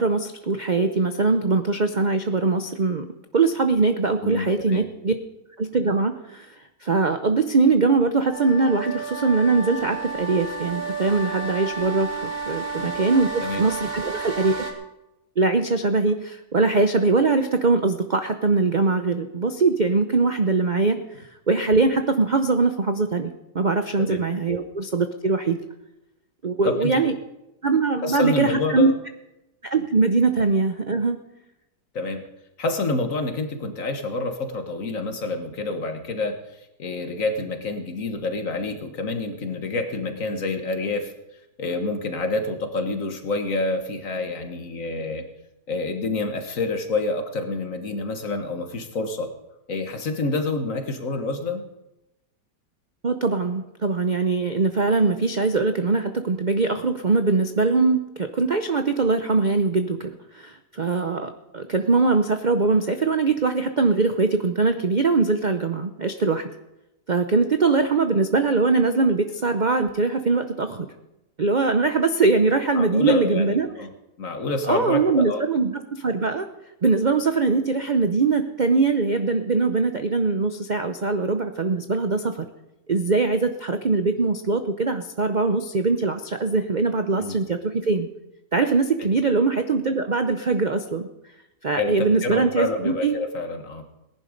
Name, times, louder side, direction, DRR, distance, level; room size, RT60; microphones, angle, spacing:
voice 1, 0.0-3.1 3.3-5.1 5.6-6.5 6.8-14.6 15.4-25.6 26.4-27.1 27.6-28.9 29.6-31.2 53.0-66.5 67.1-70.9 71.4-73.7 74.7-76.5 76.8-82.5 82.9-88.1 88.5-91.1 91.6-93.1, right 3 dB, 45° right, 7 dB, 0.6 m, -22 dB
voice 2, 4.2-4.8 12.8-13.0 13.4-13.7 24.0-24.2 26.6-27.0 28.0-28.9 31.9-32.2 32.6-36.4 36.8-41.1 41.6-45.3 45.7-49.3 49.7-51.6 72.7-73.9 74.2-75.4 87.2-87.4 89.0-89.1 91.7-93.8, left 3 dB, 50° left, 6 dB, 1.7 m, -27 dB
sound 1, 8.3-14.7, right 4 dB, 25° right, 2.0 m, -31 dB
18.5 x 11.0 x 5.2 m, 0.93 s
omnidirectional pair, 1.8 m